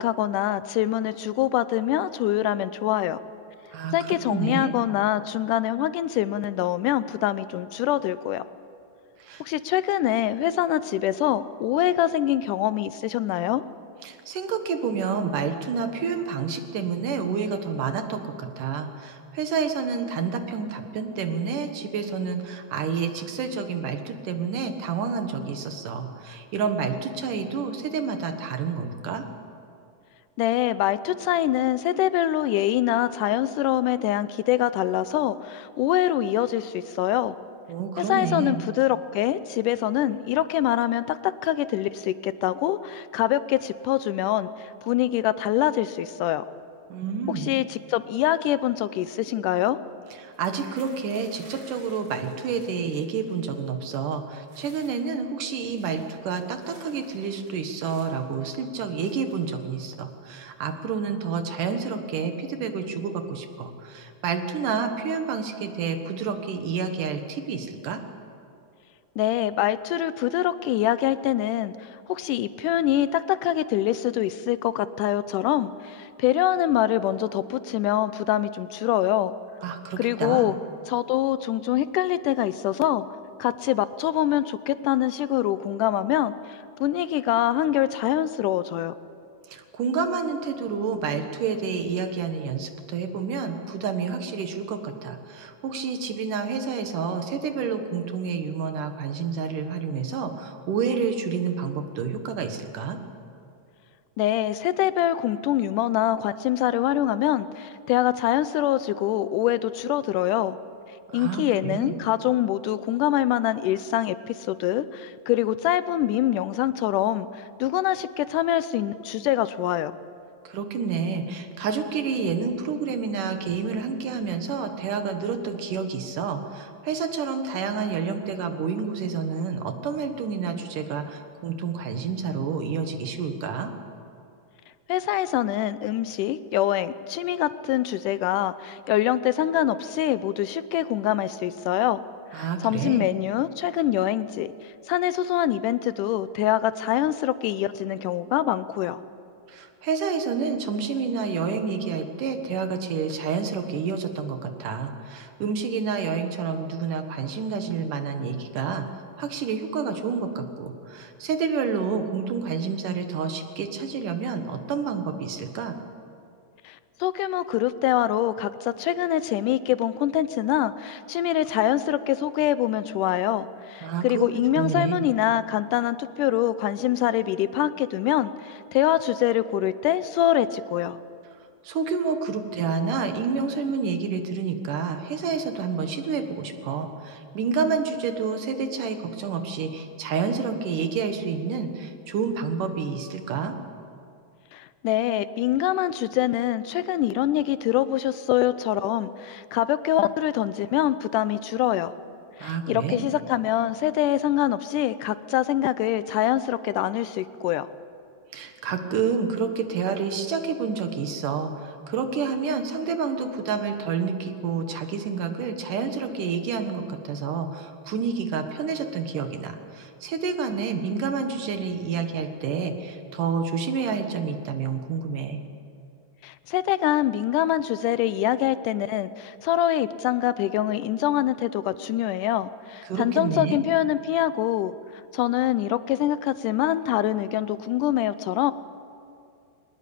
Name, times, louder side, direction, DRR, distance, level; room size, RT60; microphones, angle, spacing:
voice 1, 0.0-3.2 3.9-8.4 9.4-13.6 30.4-37.4 38.0-44.5 44.9-46.4 47.3-49.8 69.2-79.3 80.0-80.5 80.9-83.1 83.4-88.9 104.2-110.6 111.1-120.0 134.9-142.0 142.4-144.5 144.9-149.0 166.6-181.0 194.5-201.9 202.4-207.7 226.2-234.7 235.1-238.5, left 13 dB, 85° left, 15 dB, 2.2 m, -24 dB
voice 2, 3.7-4.7 9.2-9.4 14.0-29.2 37.7-38.6 46.9-47.5 50.2-68.0 79.6-80.5 89.5-103.0 111.1-112.0 120.4-133.7 142.3-143.1 149.5-165.8 173.8-174.3 174.5-175.0 181.6-193.6 202.4-203.1 208.3-225.4 232.8-233.6, right 6 dB, 85° right, 7 dB, 3.1 m, -29 dB
sound 1, 50.3-53.7 54.0-54.2 54.5-55.0 55.5-58.2 59.0-59.5 60.3-60.4 60.7-60.9, right 2 dB, 60° right, 5.3 m, -53 dB
22.0 x 19.5 x 8.4 m, 2.5 s
omnidirectional pair, 3.6 m